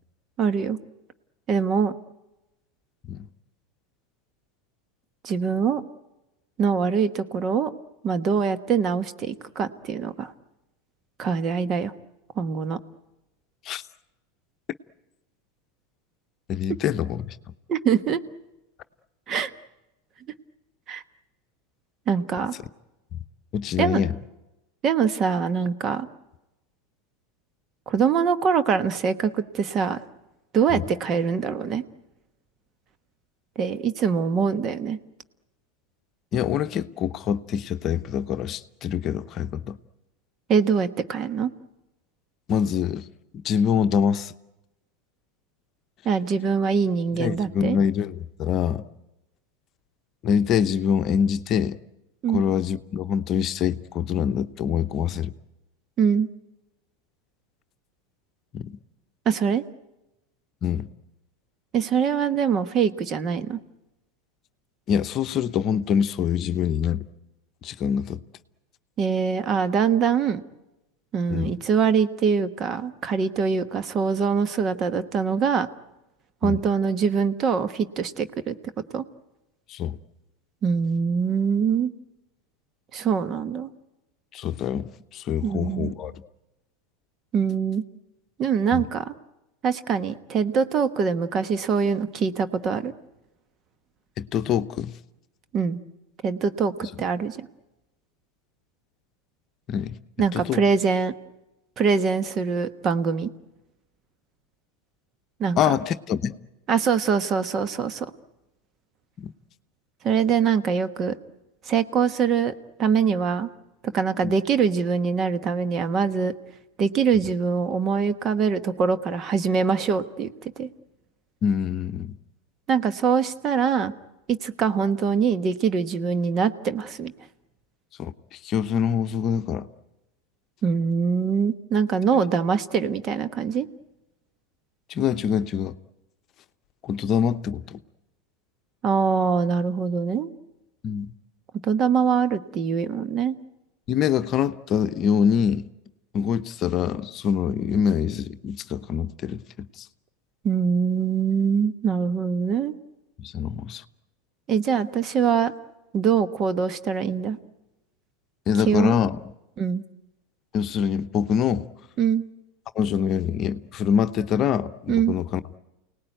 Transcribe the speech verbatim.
あるよ。え、でも、うん、自分を、の悪いところを、まあ、どうやって直していくかっていうのが、課題だよ。今後の。何言ってんの、この人。なんか、うちでも、でもさ、なんか、子供の頃からの性格ってさ、どうやって変えるんだろうね。っていつも思うんだよね。いや、俺結構変わってきたタイプだから知ってるけど、変え方。え、どうやって変えるの？まず、自分を騙す。あ、自分はいい人間だって。自分がいるんだったら、なりたい自分を演じて、これは自分が本当にしたいことなんだって思い込ませる。うん。うん、あ、それ？うん。え、それはでもフェイクじゃないの？いや、そうすると本当にそういう自分になる。時間が経って。えー、あ、だんだん、うん、うん、偽りっていうか、仮というか、想像の姿だったのが、本当の自分とフィットしてくるってこと？そう。うーん。そうなんだ。そうだよ。そういう方法がある。うん。うん、でもなんか、確かに、テッドトークで昔そういうの聞いたことある。テッドトーク？うん。テッドトークってあるじゃん。何？なんかプレゼン、プレゼンする番組。なんか。ああ、テッドね。あ、そうそうそうそうそうそう。それでなんかよく成功するためには、とかなんかできる自分になるためには、まずできる自分を思い浮かべるところから始めましょうって言ってて。うん。なんかそうしたらいつか本当にできる自分になってますみたいな。そう、引き寄せの法則だから。うーん、なんか脳を騙してるみたいな感じ？違う違う違う。言霊ってこと。ああ、なるほどね。うん、言霊はあるって言うもんね。夢が叶ったように動いてたら、その夢はいつか叶ってるってやつ。うーん、なるほどね。その法則。え、じゃあ私はどう行動したらいいんだ？え、だから、うん、要するに僕の彼女のように振る舞ってたら、うん、僕の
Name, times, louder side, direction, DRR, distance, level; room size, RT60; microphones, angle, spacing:
voice 1, 0.4-0.8 1.5-1.9 5.2-5.8 6.6-7.7 8.0-10.3 11.2-11.9 12.4-12.8 17.7-18.2 19.3-19.5 20.9-21.0 22.1-22.5 23.8-24.0 24.8-26.1 27.9-30.0 30.5-31.8 33.6-35.0 40.5-41.5 46.0-47.8 52.2-52.4 56.0-56.3 59.2-59.6 61.7-63.6 69.0-70.4 71.1-75.7 76.4-78.5 78.9-79.0 80.6-81.9 82.9-83.7 85.4-85.9 87.3-87.8 88.4-89.1 89.6-92.9 95.5-95.8 96.2-97.5 100.2-101.1 101.8-103.3 105.4-105.7 106.7-108.1 110.0-111.1 111.7-112.5 112.8-113.5 113.8-116.3 116.8-120.3 120.6-120.7 122.7-123.9 124.3-127.1 130.6-133.7 138.8-140.3 141.6-143.3 150.4-152.7 154.5-155.5 155.9-157.4 158.7-158.9 159.6-159.8 162.0-162.2 164.9-165.2, right 6 dB, 40° right, 12 dB, 1.2 m, -23 dB
voice 2, 16.5-17.4 23.5-24.2 30.7-30.8 36.3-39.8 42.5-43.1 43.3-44.3 47.1-48.8 50.2-51.8 52.3-55.3 58.5-58.8 60.6-60.9 64.9-67.1 67.6-68.2 71.3-71.6 76.4-76.6 79.7-80.0 84.3-86.1 88.7-88.9 94.2-94.9 96.8-96.9 99.7-99.9 100.3-100.6 105.6-106.4 109.2-109.3 114.2-114.3 121.4-122.1 128.0-129.7 132.1-132.2 134.9-135.8 136.8-137.8 140.8-141.1 143.9-145.7 146.1-149.9 153.2-153.8 158.5-159.2 160.5-161.7 162.7-165.4, left 8 dB, 40° left, 10 dB, 0.8 m, -25 dB
29.0 x 18.5 x 9.2 m, 1.0 s
hypercardioid pair, 95°, 0 cm